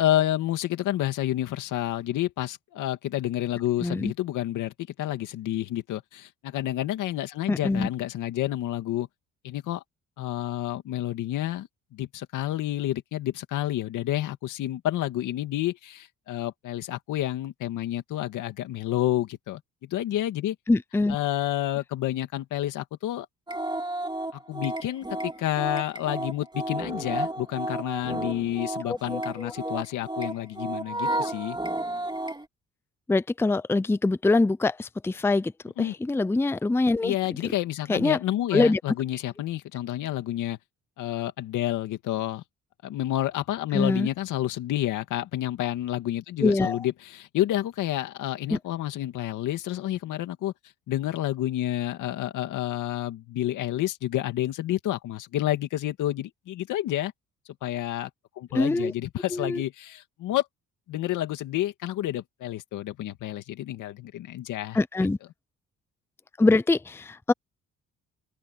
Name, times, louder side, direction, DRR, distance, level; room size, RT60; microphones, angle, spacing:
voice 1, 0.0-9.1 9.4-9.8 10.2-20.6 21.1-23.3 24.3-31.6 35.8-36.0 37.0-40.6 41.0-42.4 42.8-50.5 50.9-57.1 57.6-58.1 58.4-60.5 60.9-64.8, left 13 dB, 85° left, 2.3 m, -29 dB
voice 2, 3.8-4.1 7.5-7.9 20.7-21.2 28.9-29.0 33.1-35.5 35.8-37.1 37.9-38.2 38.5-38.8 43.7-44.1 46.4-46.8 48.5-48.6 58.5-58.9 59.3-59.6 64.7-65.2 66.4-67.3, left 3 dB, 10° left, 0.5 m, -23 dB
sound 1, 23.5-32.5, right 1 dB, 15° right, 3.9 m, -32 dB
open air
cardioid pair, 90°, 30 cm